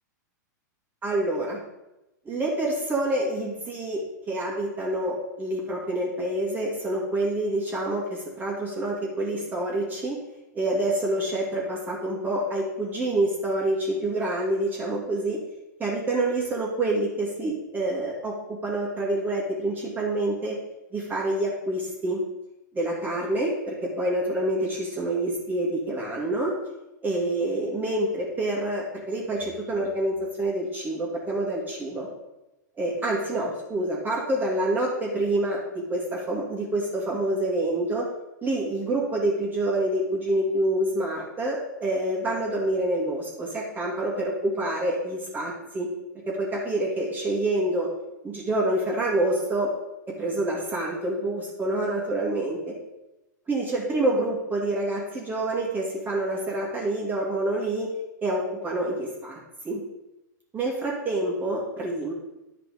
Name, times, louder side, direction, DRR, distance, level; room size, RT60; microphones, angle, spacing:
voice 1, 1.0-1.6 2.2-4.0 4.3-10.2 10.5-15.4 15.8-20.6 20.9-22.2 22.7-26.5 27.0-32.1 32.8-38.1 38.4-45.9 46.3-47.9 48.2-49.7 50.2-52.7 53.5-57.9 58.2-59.4 59.6-59.8 60.5-62.1, right 1 dB, 20° right, -4 dB, 2.5 m, -27 dB
11.0 x 5.0 x 5.0 m, 0.96 s
hypercardioid pair, 120°, 10 cm